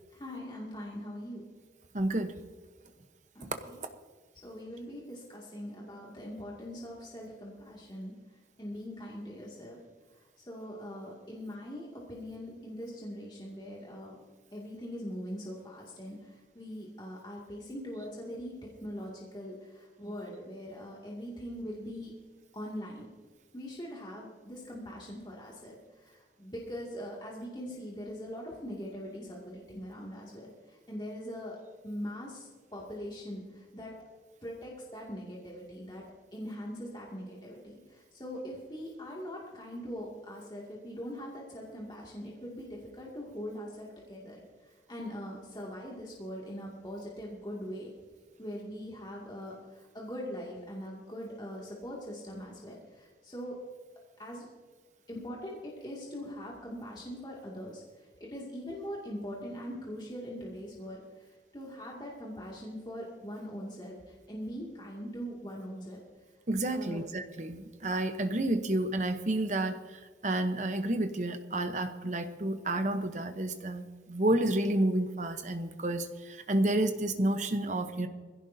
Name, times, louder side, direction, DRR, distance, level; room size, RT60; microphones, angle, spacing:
voice 1, 0.1-1.5 3.3-3.8 4.4-8.2 8.6-9.8 10.4-14.2 14.5-22.1 22.5-23.1 23.5-31.6 31.8-33.9 34.4-36.0 36.3-47.9 48.4-53.6 54.2-54.5 55.1-57.8 58.2-61.0 61.5-64.0 64.3-66.0 66.7-67.0, equal, 25° left, -4 dB, 2.3 m, -42 dB
voice 2, 1.9-2.3 66.5-69.8 70.2-78.1, right 1 dB, 40° right, 8 dB, 1.0 m, -30 dB
21.0 x 16.0 x 2.8 m, 1.4 s
head